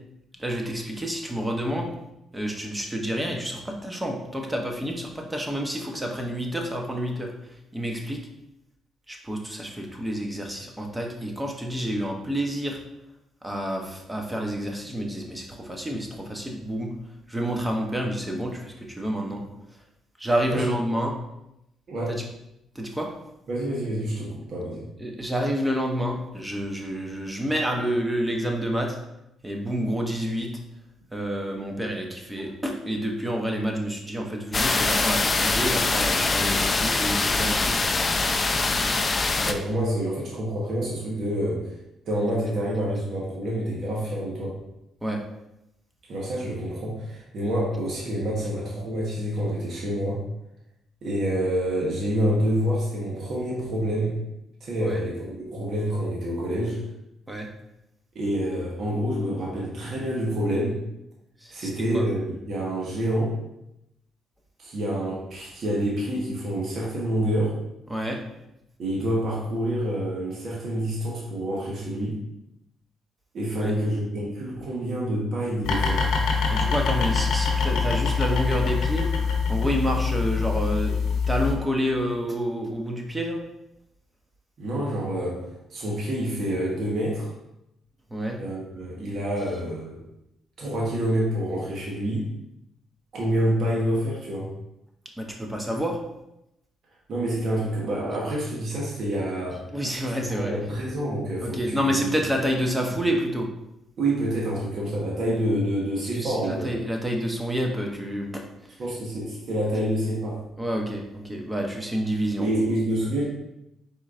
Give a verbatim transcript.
Là, je vais t'expliquer, si tu me redemandes, euh, je, te, je te dis rien et tu sors pas de ta chambre. Tant que tu n'as pas fini, tu sors pas de ta chambre. Même s'il faut que ça prenne huit heures, ça va prendre huit heures. Il m'explique, je pose tout ça, je fais tous les exercices en tac. Et quand je te dis j'ai eu un plaisir à, à faire les exercices, je me disais mais c'est trop facile, mais c'est trop facile, boum. Je vais montrer à mon père, il me dit c'est bon, tu fais ce que tu veux maintenant. J'arrive le lendemain. Ouais. T'as dit, t'as dit quoi? Vas-y, vas-y, vas-y, je te coupe pas. J'arrive le lendemain, je, je, je, je merde le, le, l'examen de maths. Et boum, gros dix-huit, euh, mon père il a kiffé. Et depuis en vrai les maths je me suis dit en fait vu que pour moi c'est en fait je comprends très bien ce truc de t'es en maths et t'arrives à résoudre un problème et t'es grave fier de toi. Ouais. Alors ça je le comprends. Et moi aussi les maths ça m'a traumatisé quand j'étais chez moi. Et euh, j'ai eu un devoir, c'était mon premier problème. Tu sais, ouais. Les premiers problèmes quand on était au collège. Ouais. Et euh, en gros, je me rappelle très bien du problème. C'était, il euh, y a un géant qui a, un, qui a des pieds qui font une certaine longueur. Ouais. Et il doit parcourir euh, une certaine distance pour rentrer chez lui. Et il fallait que je calcule combien de pas il devait faire. Du coup, attends, mais si, si t'as juste la longueur des pieds, en gros, il marche euh, genre euh, talon collé euh, au, au bout du pied, là? Non, genre euh, son pied il fait euh, deux mètres. Ouais. Euh, il a euh, trois kilomètres pour rentrer chez lui. Combien de pas il doit faire, tu vois? Bah, tu peux pas savoir. Non, mais c'était un truc. Bah, après, je te dis ça, c'était il y a. Oui, c'est vrai, c'est vrai. treize ans. Donc, euh, ok, tu... non, mais c'est peut-être la taille de sa foulée plutôt. Oui, peut-être un truc comme ça. La taille de, de, de ses pas. La, la taille de son yep, tu. Je pense que c'était la taille de ses pas. Ouais, ok, ok. Bah, tu sais, une division. Et, et je me souviens.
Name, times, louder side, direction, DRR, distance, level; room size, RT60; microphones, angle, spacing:
voice 1, 0.4-1.9 2.3-7.3 7.7-8.2 9.1-12.8 13.4-16.9 17.3-19.4 20.2-21.2 22.1-22.2 22.7-23.1 25.0-29.0 29.4-30.5 31.1-37.8 45.0-45.2 54.8-55.0 57.3-57.5 61.4-61.7 61.9-62.0 67.9-68.2 73.6-73.7 76.5-79.1 79.5-80.9 81.3-83.4 88.1-88.4 95.2-96.0 99.7-100.5 101.4-103.5 106.1-108.4 110.6-112.5, equal, 15° right, 1 dB, 0.9 m, -28 dB
voice 2, 20.5-21.0 21.9-22.2 23.5-24.9 39.5-41.7 42.1-44.6 46.1-50.2 51.0-54.2 54.6-56.8 58.1-60.8 61.5-63.4 64.6-67.6 68.8-72.2 73.3-76.1 84.6-87.3 88.4-90.0 90.6-92.3 93.1-94.5 97.1-99.6 100.2-102.2 104.0-106.8 108.8-110.4 112.4-113.3, right 1 dB, 60° right, -4 dB, 1.2 m, -27 dB
sound 1, 34.5-39.5, left 3 dB, 30° left, 0.4 m, -23 dB
sound 2, 75.6-81.5, left 5 dB, 80° left, 0.8 m, -24 dB
4.5 x 4.2 x 2.5 m, 0.85 s
cardioid pair, 90°, 0 cm